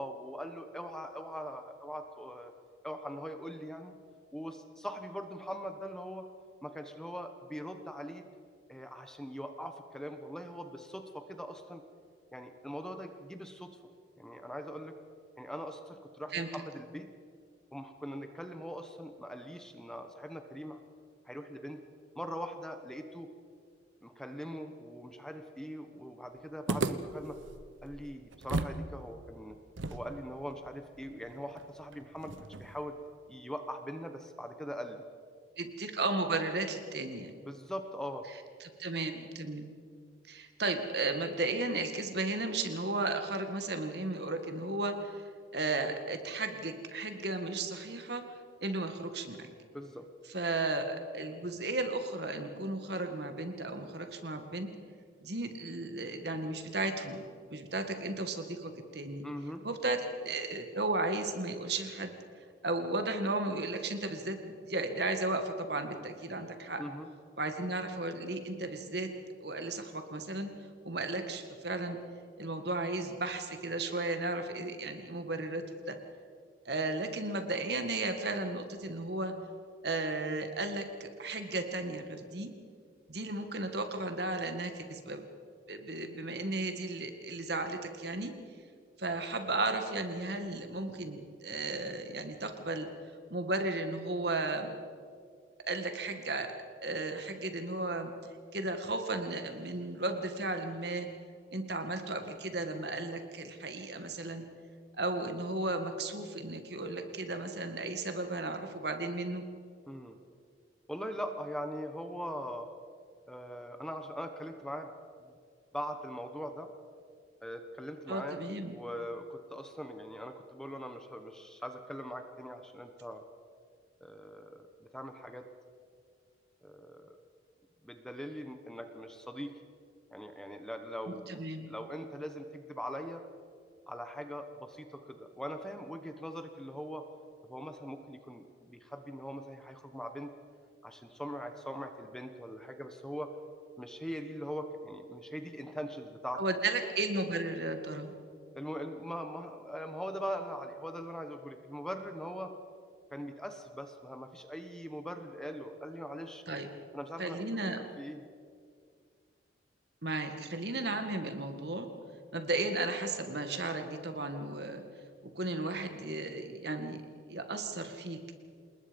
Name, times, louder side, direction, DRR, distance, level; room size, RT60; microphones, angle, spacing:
voice 1, 0.0-2.5 2.8-3.9 4.3-6.2 6.6-8.2 8.7-11.8 12.3-13.7 14.2-15.0 15.4-17.1 17.7-20.8 21.2-21.8 22.1-23.3 24.0-27.4 27.8-29.5 29.9-32.9 33.3-35.0 37.4-38.3 49.7-50.1 59.2-59.6 66.8-67.1 109.9-110.2 110.9-112.7 113.3-114.9 115.2-115.3 115.7-116.7 117.4-123.2 124.0-125.4 126.6-127.1 127.8-129.6 130.1-131.4 131.7-133.2 133.9-137.0 137.5-140.3 140.8-143.3 143.8-146.4 148.5-152.5 153.1-156.4 156.9-157.4 158.0-158.2, equal, 5° left, 6 dB, 1.2 m, -41 dB
sound 1, 26.7-28.8 29.1-29.2 29.8-32.9, right 2 dB, 85° right, 1.1 m, -37 dB
voice 2, 35.6-37.3 38.6-39.7 40.3-45.2 45.5-48.2 48.6-49.5 50.3-54.7 55.2-57.2 57.5-59.3 59.6-62.1 62.6-66.8 67.4-69.1 69.4-70.5 70.8-72.0 72.4-76.0 76.7-79.3 79.8-82.5 83.1-85.3 85.7-88.3 89.0-92.9 93.3-94.7 95.7-96.5 96.8-98.1 98.5-101.1 101.5-104.4 105.0-109.5 118.1-118.7 131.1-131.7 146.4-148.1 156.5-156.7 157.2-157.8 160.0-161.9 162.3-164.8 165.4-167.0 167.3-168.3, right 2 dB, 60° right, 7 dB, 2.0 m, -34 dB
28.0 x 20.5 x 5.4 m, 2.2 s
head